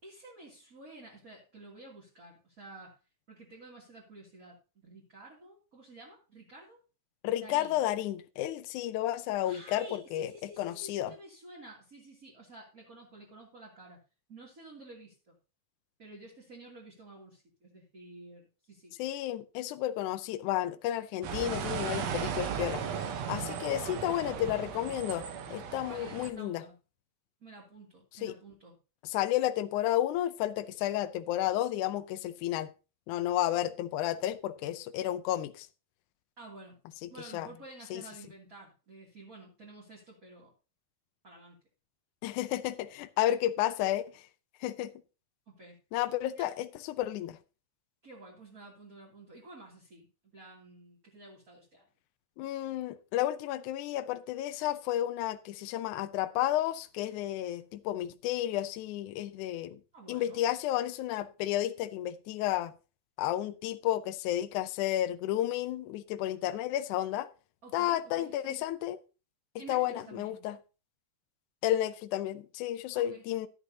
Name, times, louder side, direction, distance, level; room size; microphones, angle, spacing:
voice 1, 0.0-3.0 3.3-6.8 7.4-7.8 9.4-14.0 14.3-15.3 16.0-18.9 25.8-26.7 27.4-28.8 36.4-36.8 37.1-40.5 41.2-41.6 45.5-45.8 46.3-46.5 48.0-51.9 59.9-60.4 67.1-67.2 67.6-68.6 69.6-70.4 72.9-73.3, right 2 dB, 25° right, 2.8 m, -51 dB
voice 2, 7.2-10.3 10.6-11.1 19.0-22.8 23.3-25.3 25.5-26.6 28.2-28.3 29.0-32.7 33.1-35.7 37.0-37.5 37.9-38.0 42.2-44.2 44.6-44.9 45.9-47.4 52.4-59.8 60.1-62.7 63.2-67.3 67.7-69.0 69.7-70.6 71.6-73.5, left 13 dB, 75° left, 1.9 m, -32 dB
sound 1, 21.2-26.3, right 7 dB, 65° right, 1.8 m, -36 dB
13.0 x 10.5 x 2.8 m
omnidirectional pair, 4.1 m